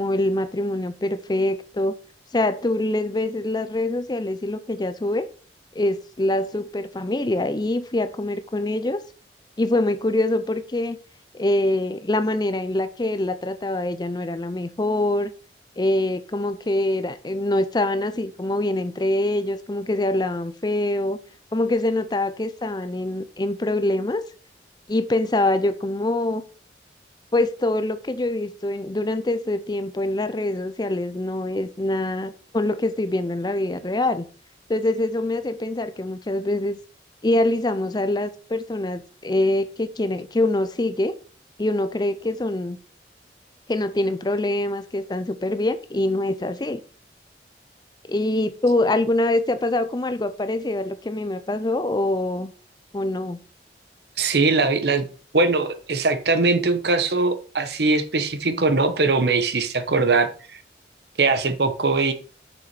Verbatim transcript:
el matrimonio perfecto. O sea, tú les ves las redes sociales y lo que ella sube es la super familia. Y fui a comer con ellos y fue muy curioso porque eh, la manera en la que él la trataba a ella no era la mejor, eh, como que era, eh, no estaban así como bien entre ellos, como que se hablaban feo, como que se notaba que estaban en, en problemas y pensaba yo como, pues todo lo que yo he visto en- durante este tiempo en las redes sociales no es nada con lo que estoy viendo en la vida real. Entonces eso me hace pensar que muchas veces idealizamos a las personas eh, que quiere, que uno sigue y uno cree que son, que no tienen problemas, que están súper bien y no es así. ¿Y tú alguna vez te ha pasado como algo parecido a lo que a mí me pasó o, o no? Sí, la, la- bueno, exactamente un caso así específico no, pero me hiciste acordar que hace poco vi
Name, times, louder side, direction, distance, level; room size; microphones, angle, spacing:
voice 1, 0.0-2.0 2.3-5.3 5.8-9.0 9.6-11.0 11.3-15.3 15.8-21.2 21.5-24.2 24.9-26.4 27.3-34.3 34.7-36.8 37.2-41.1 41.6-42.8 43.7-46.8 48.1-52.5 52.9-53.4, left 1 dB, 25° left, 0.5 m, -24 dB
voice 2, 54.2-55.0 55.3-60.6 61.2-62.1, right 3 dB, 65° right, 1.0 m, -21 dB
6.3 x 6.3 x 4.4 m
head